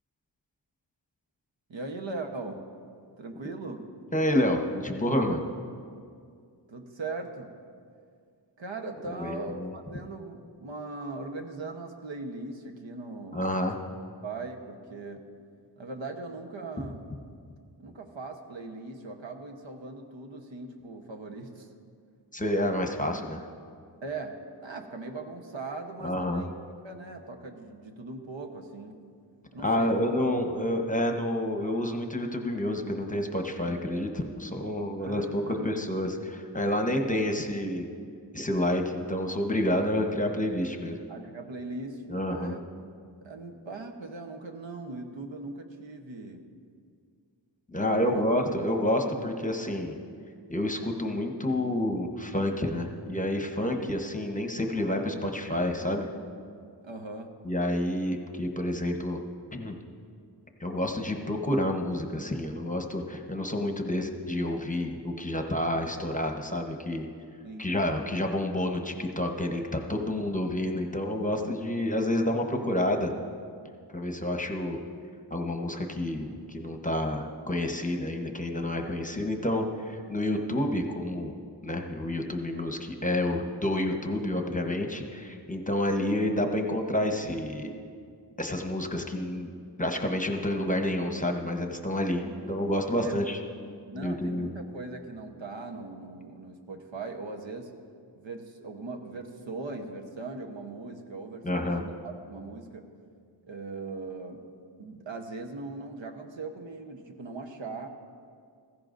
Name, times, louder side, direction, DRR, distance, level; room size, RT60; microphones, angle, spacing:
voice 1, 1.7-2.6 3.2-3.8 6.7-7.5 8.6-13.5 14.2-15.2 15.8-17.0 17.8-21.7 24.0-26.5 26.8-29.0 29.5-29.9 35.0-35.7 41.1-42.6 43.2-46.5 47.8-48.2 56.8-57.3 67.4-67.7 92.2-92.4 93.0-93.1 93.9-97.7 98.1-102.8 103.5-104.4 104.8-107.9, right 3 dB, 80° right, 4 dB, 1.1 m, -39 dB
voice 2, 4.1-5.4 9.1-9.7 13.3-13.8 22.3-23.4 26.0-26.5 29.6-37.9 38.3-41.0 42.1-42.5 47.7-49.9 50.5-56.1 57.4-59.2 59.5-59.8 60.6-67.1 67.6-73.1 73.9-74.8 75.3-81.3 81.6-87.7 88.4-89.5 89.8-93.4 93.9-94.5 101.4-101.8, left 1 dB, 20° left, 3 dB, 0.9 m, -29 dB
16.0 x 15.0 x 2.6 m, 2.2 s
wide cardioid pair, 90°, 44 cm